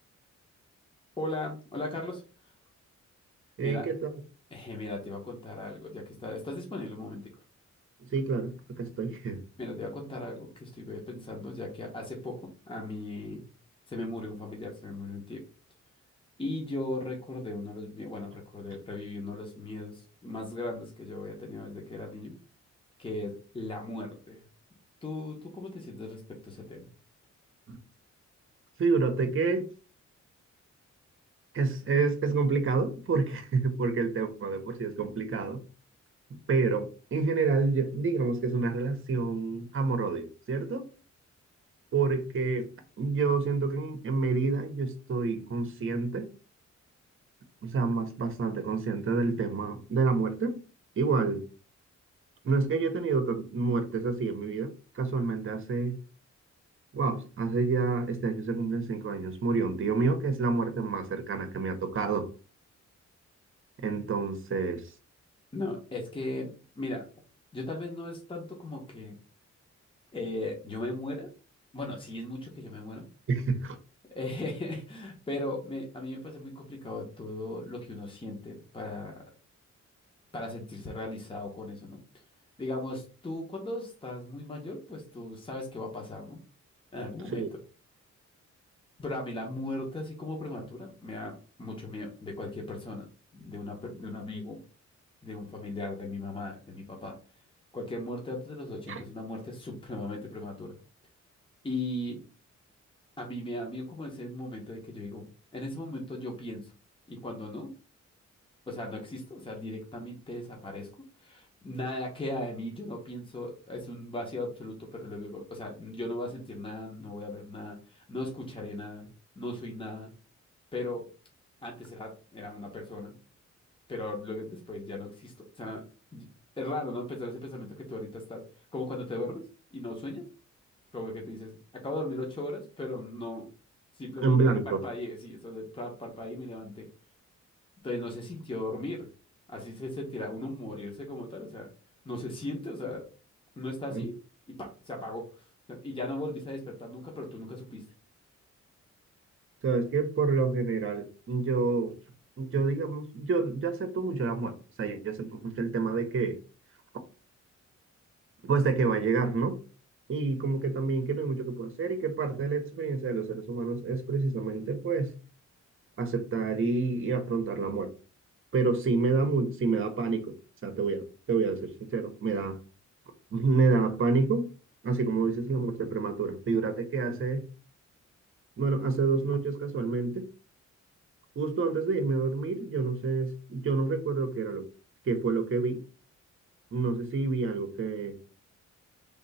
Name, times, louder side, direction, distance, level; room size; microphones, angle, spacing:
voice 1, 1.2-2.2 3.6-3.9 4.5-7.2 9.6-13.4 13.9-15.4 16.4-22.3 23.0-24.4 25.0-26.9 65.5-67.1 67.5-69.2 70.1-71.3 71.7-73.1 74.1-79.2 80.3-82.0 82.6-86.4 86.9-87.5 89.0-93.1 93.3-94.6 95.2-97.2 97.7-100.7 101.6-102.2 103.2-106.7 107.1-107.8 108.7-110.9 111.2-119.1 119.4-120.1 120.7-121.1 121.6-123.1 123.9-125.9 126.1-126.3 126.6-128.4 128.7-129.4 129.7-130.3 130.9-133.5 134.0-136.9 137.8-139.1 139.5-141.7 142.0-143.0 143.6-144.1 144.5-145.2 145.7-147.8, left 2 dB, 20° left, 1.1 m, -37 dB
voice 2, 3.6-4.1 8.1-9.4 27.7-27.8 28.8-29.7 31.5-35.6 36.5-40.9 41.9-42.7 43.0-46.3 47.6-50.6 51.0-51.4 52.4-56.0 56.9-62.3 63.8-64.9 73.3-73.8 87.3-87.5 98.9-99.0 134.2-134.8 143.9-144.1 149.6-152.0 152.4-156.4 158.4-159.6 160.1-165.2 166.0-167.9 168.5-170.3 170.6-172.6 173.3-174.5 174.8-177.4 178.6-180.3 181.4-184.6 185.1-185.8 186.7-188.2, right 4 dB, 45° right, 0.8 m, -28 dB
3.5 x 2.9 x 4.1 m
wide cardioid pair, 140°, 29 cm